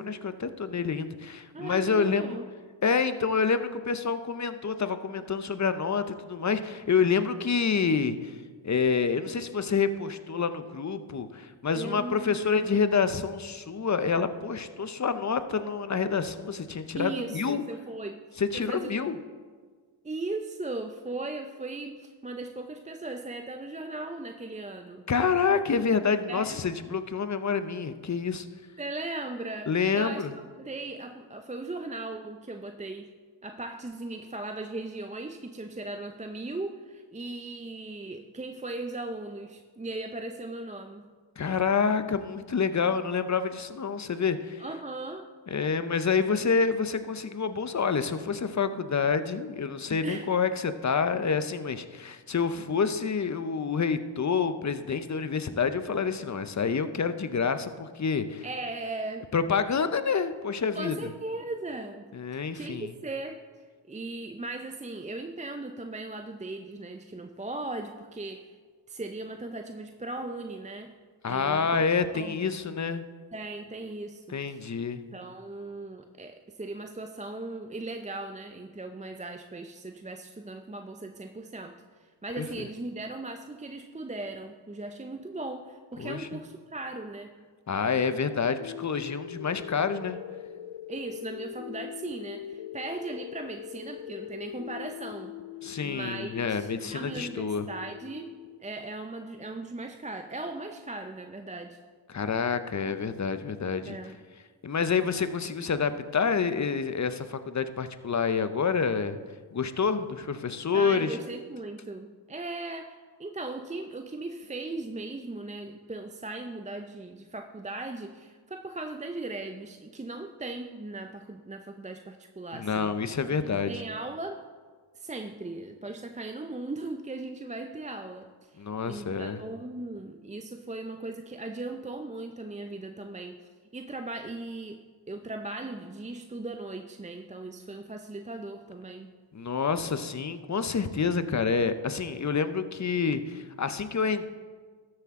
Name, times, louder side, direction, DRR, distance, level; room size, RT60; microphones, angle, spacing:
voice 1, 0.0-2.4 2.8-8.4 8.6-17.6 18.4-19.2 25.1-28.5 29.7-30.3 41.4-44.6 45.5-58.4 59.3-61.1 62.1-62.9 71.2-73.0 74.3-75.0 82.4-82.5 86.0-86.3 87.7-90.2 95.6-97.7 102.1-104.0 104.6-109.2 109.5-111.2 122.5-123.7 128.6-129.4 139.3-144.2, left 5 dB, 40° left, 11 dB, 0.7 m, -28 dB
voice 2, 1.5-2.4 11.7-13.0 16.9-19.1 20.0-25.1 26.3-26.6 28.8-30.2 30.6-33.1 33.4-41.0 44.6-45.3 50.0-50.3 58.4-59.3 60.7-62.1 62.5-68.6 68.9-70.9 71.2-71.8 72.1-72.3 73.3-74.7 75.1-87.4 90.9-95.4 95.8-101.8 103.9-104.1 110.7-123.0 123.4-124.4 124.9-139.1, right 2 dB, 15° right, 6 dB, 0.5 m, -38 dB
sound 1, 88.6-98.6, left 11 dB, 75° left, 0.5 m, -42 dB
13.0 x 7.8 x 3.7 m, 1.5 s
cardioid pair, 60°, 46 cm